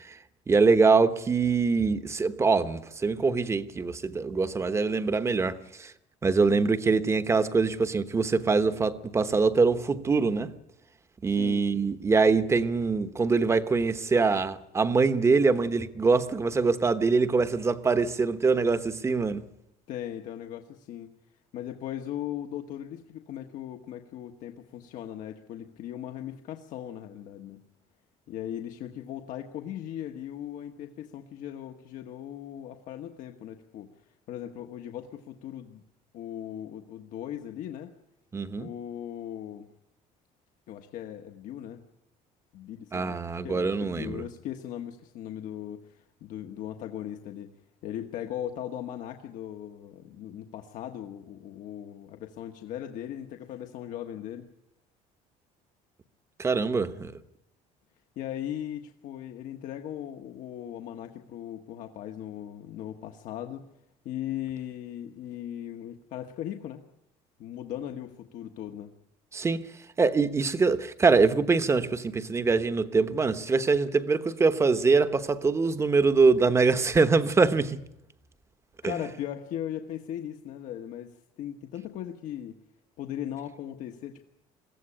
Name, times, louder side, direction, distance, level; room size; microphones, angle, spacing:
voice 1, 0.5-5.9 6.2-10.5 11.2-19.5 38.3-38.7 42.9-44.2 56.4-57.1 69.3-69.6 70.0-77.8 78.8-78.9, right 4 dB, 20° right, 1.0 m, -24 dB
voice 2, 11.3-11.6 19.9-21.1 21.5-27.6 28.3-35.8 36.1-37.9 38.6-39.7 40.7-41.8 42.5-47.6 47.8-54.5 58.2-63.7 64.0-66.8 67.4-68.9 78.8-82.6 83.0-84.2, left 11 dB, 65° left, 1.3 m, -38 dB
22.0 x 16.0 x 10.0 m
cardioid pair, 155°, 14 cm